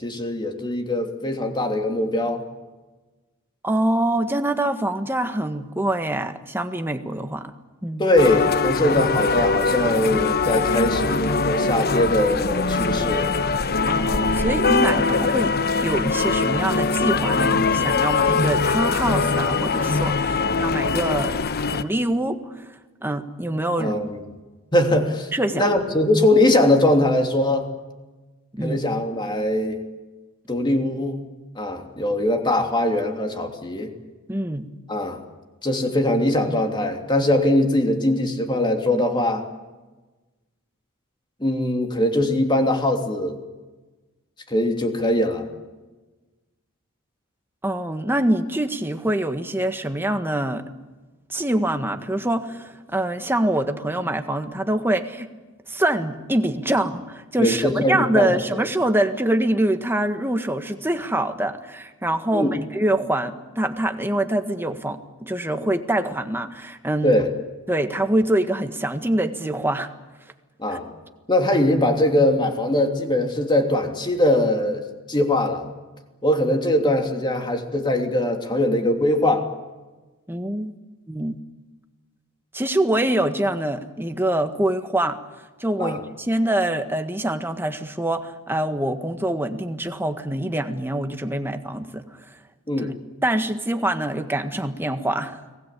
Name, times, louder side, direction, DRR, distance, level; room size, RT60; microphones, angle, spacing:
voice 1, 0.0-2.4 8.0-13.3 23.8-24.2 24.7-27.7 28.6-29.8 30.5-31.2 31.5-33.9 34.9-35.2 35.6-39.5 41.4-43.4 44.5-45.4 57.4-58.3 58.6-58.7 62.3-62.6 67.0-67.3 70.6-70.9 71.3-74.8 75.1-75.7 76.2-79.4 85.8-86.0 92.7-93.0, left 1 dB, 20° left, 4 dB, 3.1 m, -21 dB
voice 2, 3.6-7.5 7.8-8.1 13.9-15.6 15.8-22.7 23.0-23.9 25.3-25.6 28.5-28.8 34.3-34.7 47.6-50.6 51.3-55.3 55.7-67.2 67.7-69.9 70.7-70.8 80.3-80.7 81.1-81.4 82.5-85.2 85.6-92.0 93.2-95.4, right 1 dB, 10° right, 7 dB, 1.7 m, -25 dB
sound 1, 8.2-21.8, left 4 dB, 45° left, 1.0 m, -22 dB
30.0 x 20.5 x 8.5 m, 1.2 s
head